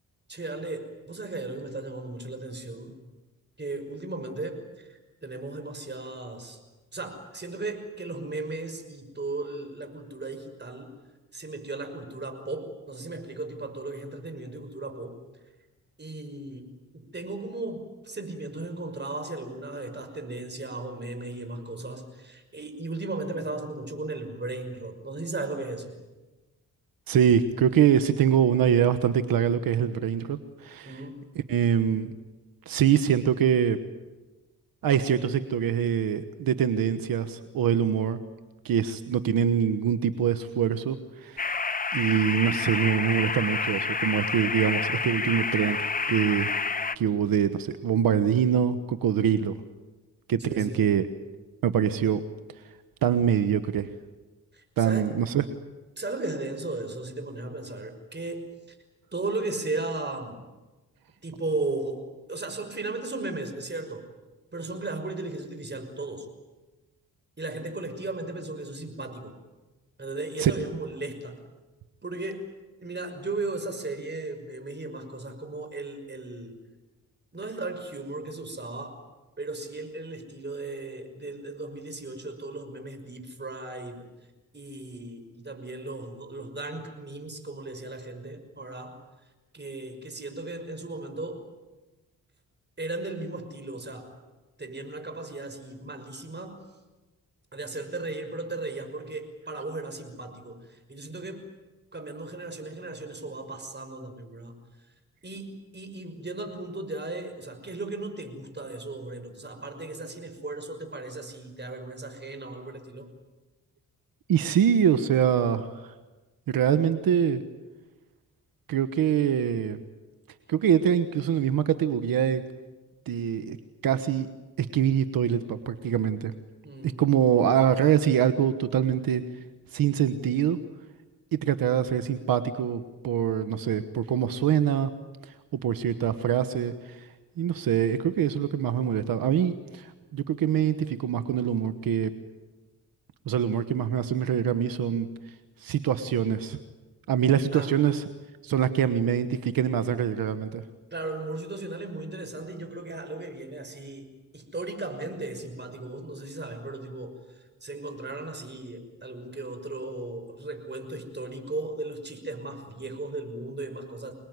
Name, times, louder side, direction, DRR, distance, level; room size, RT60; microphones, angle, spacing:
voice 1, 0.3-3.0 3.6-6.6 6.9-10.9 11.3-15.2 16.0-25.9 30.9-31.3 50.4-50.9 54.5-55.1 56.0-58.8 59.1-60.4 61.2-62.0 62.3-64.0 64.5-66.3 67.4-69.4 70.0-71.4 72.0-72.5 72.8-76.6 77.3-79.0 79.4-84.1 84.5-89.0 89.5-91.5 92.8-94.1 94.6-96.7 97.5-101.5 101.9-104.5 105.2-113.1 126.6-127.0 147.5-147.7 150.9-164.1, right 2 dB, 30° right, 6 dB, 5.9 m, -36 dB
voice 2, 27.1-31.0 31.5-32.1 32.7-33.8 34.8-38.2 38.6-41.6 41.9-46.5 47.0-49.6 50.3-51.0 51.6-52.2 53.0-53.9 54.8-55.4 70.4-70.5 114.3-115.9 116.5-117.4 118.7-119.8 120.5-122.4 123.1-123.6 123.8-124.3 124.6-126.3 126.8-129.2 129.7-130.6 131.3-134.9 135.2-137.1 137.4-142.1 143.3-145.1 145.6-146.6 147.1-148.0 148.4-150.6, right 9 dB, 85° right, 10 dB, 1.3 m, -24 dB
sound 1, 41.4-47.0, left 4 dB, 25° left, 1.0 m, -29 dB
27.0 x 20.0 x 9.6 m, 1.2 s
cardioid pair, 70°, 34 cm